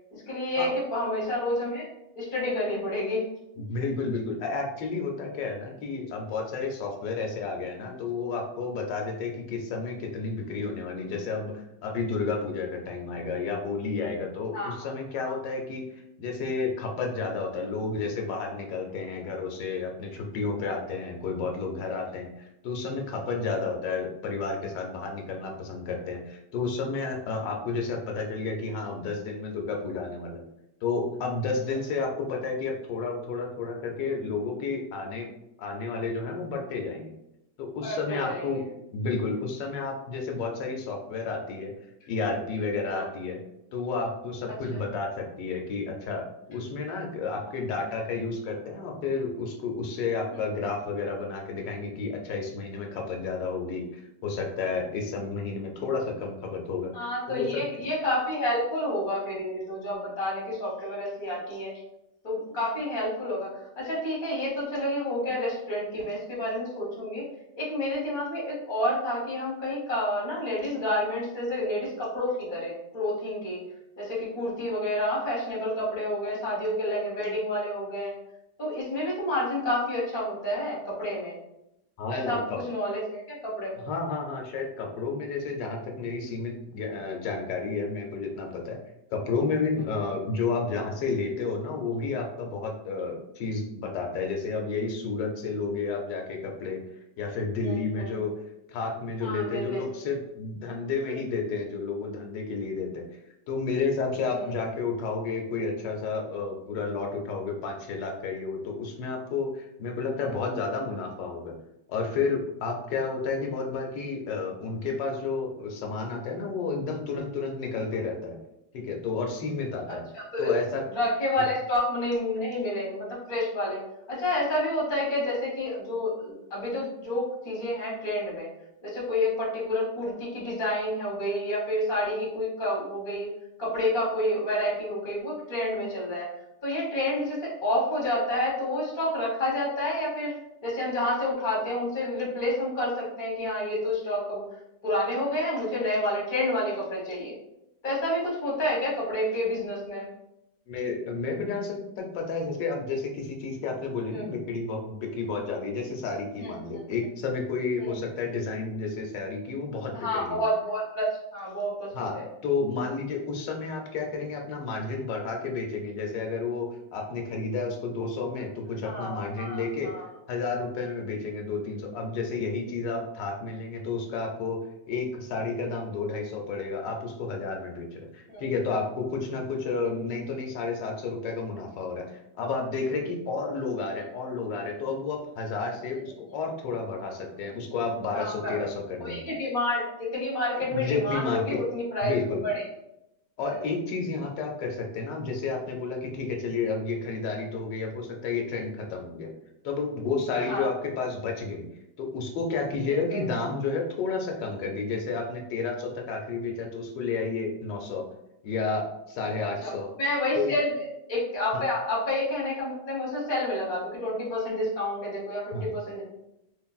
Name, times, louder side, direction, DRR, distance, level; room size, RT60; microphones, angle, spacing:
voice 1, 0.1-1.9 2.1-3.2 14.5-14.9 15.2-15.4 37.8-38.6 42.9-43.1 56.9-61.7 62.2-67.3 67.5-73.6 74.0-78.1 78.6-81.4 82.1-82.4 82.7-83.7 97.6-98.2 99.2-99.8 101.1-101.2 104.3-104.5 110.1-110.4 119.9-120.5 120.9-123.8 124.1-128.5 128.8-133.3 133.6-136.3 136.6-140.4 140.6-144.4 144.8-147.4 147.8-150.1 154.1-154.3 156.4-156.5 157.8-157.9 160.0-162.3 168.8-170.0 178.3-178.4 184.0-184.1 188.1-188.6 189.0-192.6 193.4-193.6 200.4-200.7 202.9-203.2 209.4-209.7 210.0-216.0, left 1 dB, 40° left, -4 dB, 0.9 m, -29 dB
voice 2, 3.6-11.5 11.8-15.9 16.2-30.4 30.8-35.3 35.6-37.1 37.6-38.6 38.9-41.7 42.1-43.4 43.7-57.6 82.0-82.6 83.9-88.8 89.1-96.8 97.2-98.3 98.7-103.0 103.5-111.5 111.9-118.4 118.7-120.0 120.4-120.8 121.4-121.5 150.7-160.4 161.9-162.1 162.4-169.9 170.3-174.6 174.9-189.3 190.7-191.6 192.0-192.4 193.4-199.3 199.6-201.6 202.0-208.0 208.4-209.9 210.3-210.5 211.5-211.6 215.5-215.7, left 4 dB, 85° left, 1 dB, 1.3 m, -31 dB
3.0 x 2.5 x 2.3 m, 0.85 s
omnidirectional pair, 1.9 m